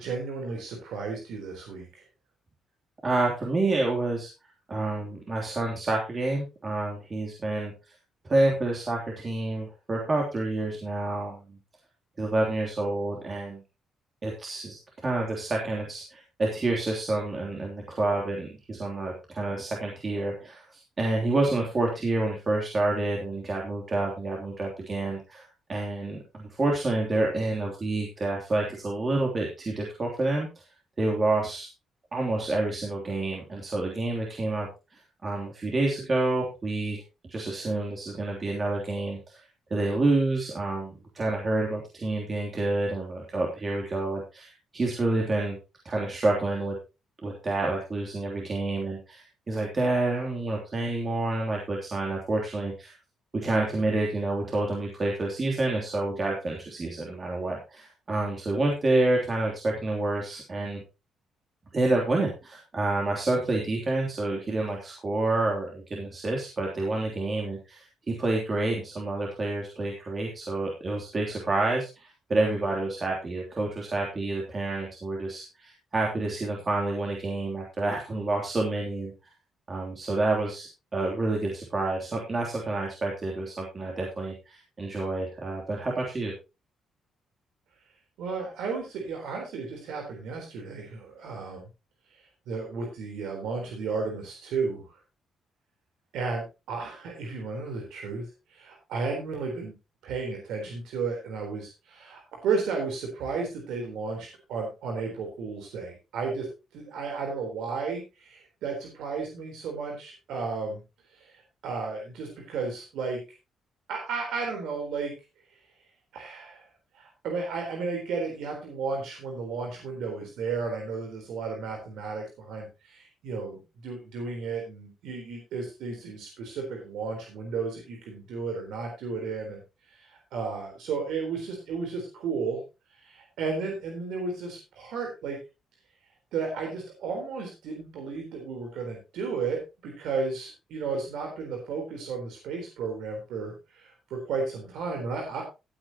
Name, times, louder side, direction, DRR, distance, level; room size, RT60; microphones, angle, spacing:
voice 1, 0.0-2.0 88.2-91.6 92.5-94.8 96.1-98.3 98.5-99.7 100.0-106.5 106.7-110.8 111.2-111.3 111.6-113.2 113.9-115.1 116.1-116.7 116.9-129.6 129.9-132.6 133.0-135.4 136.3-145.4, right 4 dB, 80° right, 1 dB, 3.9 m, -33 dB
voice 2, 3.0-4.3 4.7-7.7 8.2-11.6 12.2-13.6 14.2-30.5 31.0-31.7 32.1-37.0 37.3-39.4 39.7-45.6 45.8-46.8 47.2-52.9 53.3-60.8 61.7-79.1 79.7-86.3, right 2 dB, 35° right, -1 dB, 3.2 m, -28 dB
15.5 x 8.8 x 3.0 m, 0.27 s
cardioid pair, 90°, 0 cm